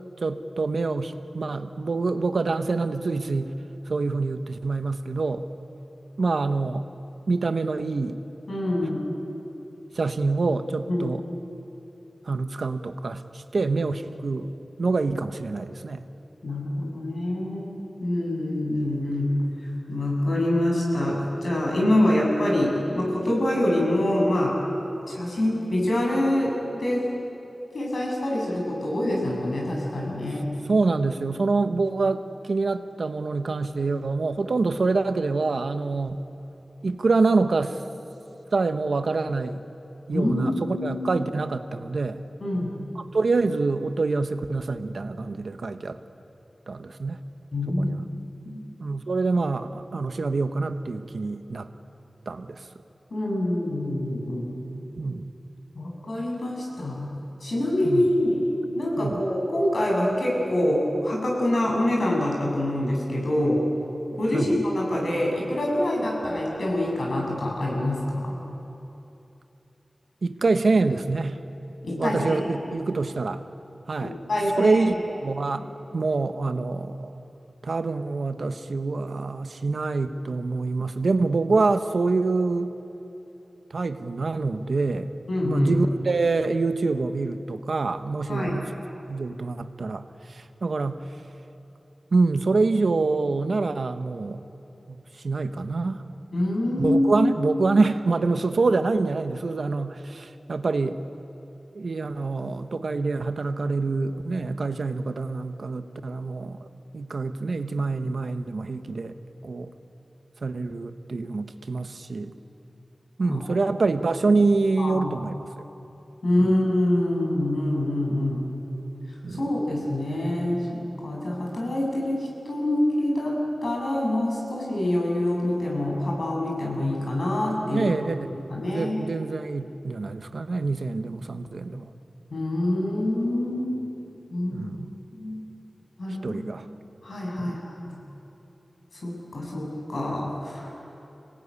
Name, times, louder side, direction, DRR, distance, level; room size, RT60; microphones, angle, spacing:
voice 1, 0.2-3.5 3.9-5.5 6.2-6.9 7.3-8.2 9.9-11.2 12.3-14.5 14.8-16.0 30.7-36.2 36.8-37.8 38.5-39.6 40.1-42.2 42.9-46.0 46.7-47.2 47.8-48.0 48.8-51.7 52.3-52.6 55.0-55.3 57.8-58.0 59.0-59.1 64.3-64.6 70.2-71.4 72.0-73.4 73.9-74.2 74.6-75.7 75.9-77.2 77.6-82.7 83.7-85.1 85.5-88.7 89.1-91.0 92.1-94.4 94.9-95.0 95.2-96.0 96.8-101.0 101.7-106.7 106.9-109.2 109.4-109.7 110.4-112.3 113.2-115.5 116.4-116.5 119.2-119.4 127.7-128.3 128.6-131.9 134.5-134.9 136.2-136.7 137.4-137.6, right 3 dB, 80° right, 9 dB, 1.1 m, -26 dB
voice 2, 8.5-9.1 10.9-11.2 16.4-19.4 19.9-24.6 25.1-27.1 27.7-30.5 40.1-41.3 42.4-42.9 47.5-48.0 48.5-48.6 53.1-54.5 55.7-57.1 57.4-58.4 58.7-63.6 64.1-68.4 71.8-72.4 74.0-74.9 75.5-75.6 85.3-85.7 88.3-88.6 96.3-97.3 113.3-113.4 114.8-115.2 116.2-118.5 119.3-127.9 128.5-129.0 132.3-133.8 134.3-134.7 135.1-135.4 136.0-136.4 137.0-138.0 138.9-140.7, left 1 dB, 75° left, -2 dB, 7.0 m, -25 dB
25.5 x 18.5 x 9.8 m, 2.9 s
cardioid pair, 40°, 0 cm